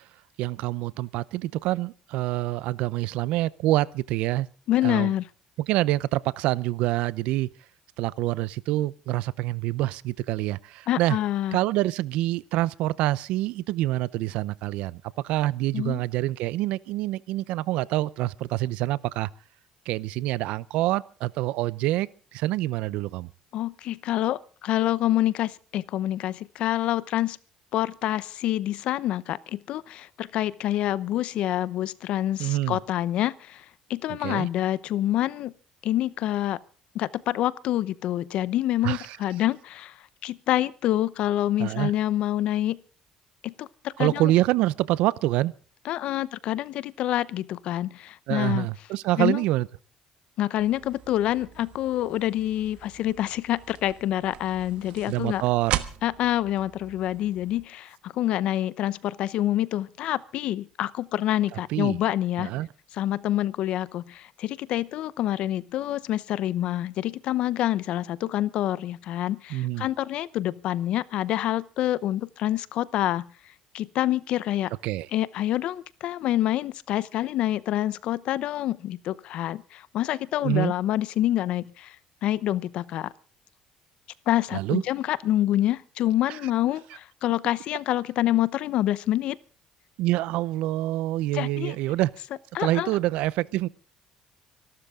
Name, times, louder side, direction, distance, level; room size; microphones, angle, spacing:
voice 1, 0.4-4.5 4.8-5.1 5.6-7.5 8.0-11.2 11.5-19.3 19.9-23.3 32.4-32.8 34.2-34.5 38.8-39.2 41.6-41.9 44.0-45.5 48.3-49.7 55.1-55.7 61.5-62.0 62.4-62.7 69.5-69.9 74.8-75.1 80.4-80.7 84.5-84.8 86.3-86.4 90.0-92.1 92.6-93.7, right 16 dB, 80° right, 0.6 m, -26 dB
voice 2, 4.7-5.3 10.9-11.6 15.7-16.0 23.5-27.4 27.7-33.6 33.9-35.5 35.8-36.6 36.9-40.0 40.2-42.8 43.4-44.3 45.9-48.7 49.2-49.4 50.4-55.4 56.0-62.5 62.9-73.2 73.7-74.7 75.1-82.0 82.2-83.1 84.3-89.4 91.3-91.8 92.5-92.9, left 13 dB, 60° left, 0.8 m, -27 dB
sound 1, 50.6-57.6, right 12 dB, 65° right, 1.2 m, -38 dB
25.0 x 12.5 x 3.7 m
cardioid pair, 155°, 2 cm